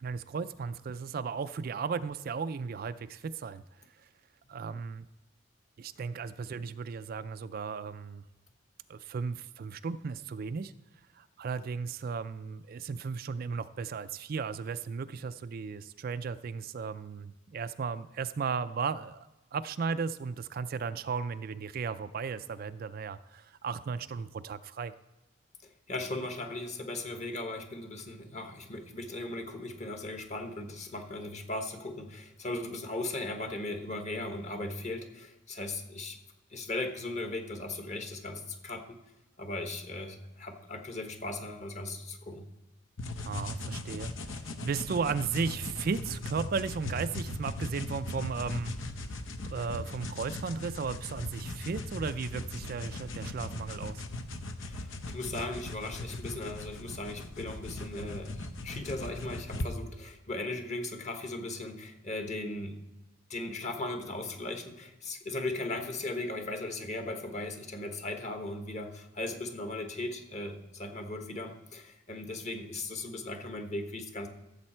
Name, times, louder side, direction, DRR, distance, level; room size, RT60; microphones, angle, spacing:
voice 1, 0.0-3.6 4.5-5.1 5.8-8.2 8.9-10.7 11.2-19.3 19.5-24.9 43.2-48.8 49.4-54.0, right 5 dB, 50° right, 12 dB, 0.4 m, -35 dB
voice 2, 25.9-36.2 36.5-39.0 39.4-42.5 54.6-62.8 63.3-74.3, left 2 dB, 35° left, 6 dB, 1.3 m, -38 dB
sound 1, 43.0-59.7, left 2 dB, 75° left, 0.8 m, -39 dB
15.0 x 7.4 x 4.4 m, 0.99 s
head